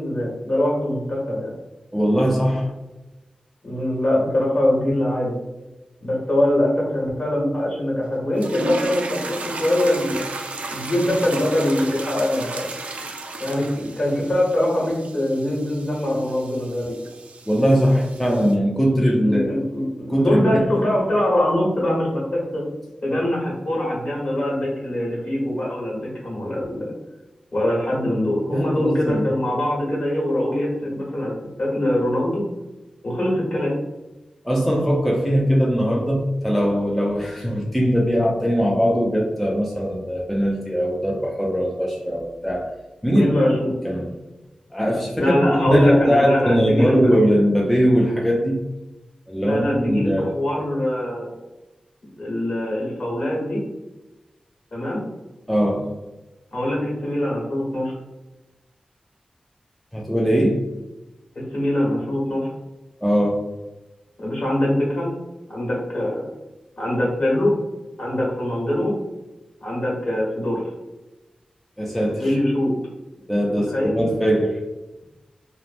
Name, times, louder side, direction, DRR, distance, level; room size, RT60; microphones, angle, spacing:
voice 1, 0.0-1.5 3.6-5.3 6.0-10.3 10.7-12.7 13.4-16.9 18.9-22.6 23.0-26.7 27.5-31.3 31.6-32.4 33.0-33.7 43.1-43.7 45.2-47.2 49.4-51.3 52.2-53.6 54.7-55.0 56.5-57.9 61.3-62.5 64.2-65.1 65.5-66.2 66.8-67.5 68.0-68.9 69.6-70.7 72.2-72.7 73.7-74.0, left 1 dB, 55° left, -4 dB, 1.2 m, -23 dB
voice 2, 1.9-2.7 17.5-19.5 20.1-20.6 28.5-29.2 34.4-42.7 43.0-43.3 43.8-44.1 44.7-48.6 49.3-50.3 55.5-56.0 59.9-60.7 63.0-63.5 71.8-72.3 73.3-74.6, equal, 5° left, -2 dB, 0.4 m, -20 dB
sound 1, 8.4-18.5, right 3 dB, 75° right, 0.3 m, -34 dB
3.0 x 2.0 x 2.5 m, 1.1 s
wide cardioid pair, 85°, 2 cm